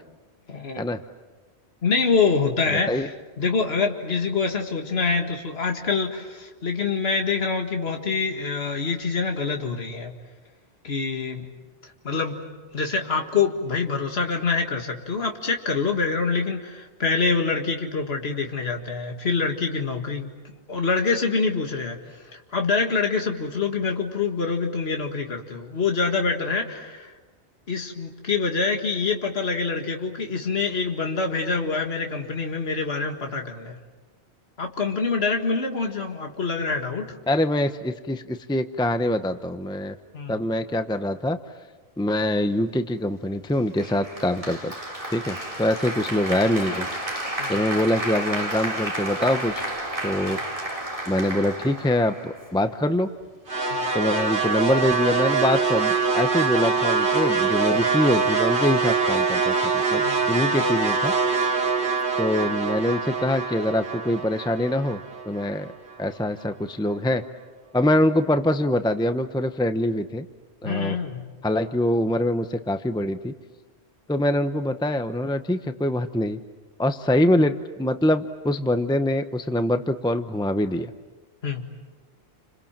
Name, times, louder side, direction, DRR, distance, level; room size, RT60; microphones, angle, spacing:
voice 1, 0.5-0.9 1.8-10.2 10.8-11.5 12.0-12.4 12.7-20.3 20.7-27.1 27.7-33.8 34.6-37.1 40.1-40.4 47.4-47.6 50.3-50.4 53.7-53.9 57.7-58.0 60.0-60.3 70.6-71.3 81.4-81.7, left 4 dB, 65° left, 3 dB, 2.2 m, -26 dB
voice 2, 37.3-39.9 40.3-41.4 42.0-44.7 45.1-46.9 47.5-49.6 50.0-50.4 51.1-53.1 53.9-59.5 59.9-61.1 62.2-65.7 66.0-67.2 67.7-70.3 70.6-71.0 71.4-73.3 74.1-76.4 76.8-80.9, left 1 dB, 5° left, 9 dB, 0.8 m, -24 dB
Applause, 43.8-52.8, right 1 dB, 30° right, 3.9 m, -31 dB
sound 1, 53.5-65.7, right 4 dB, 85° right, 2.7 m, -24 dB
30.0 x 27.0 x 7.5 m, 1.3 s
omnidirectional pair, 1.1 m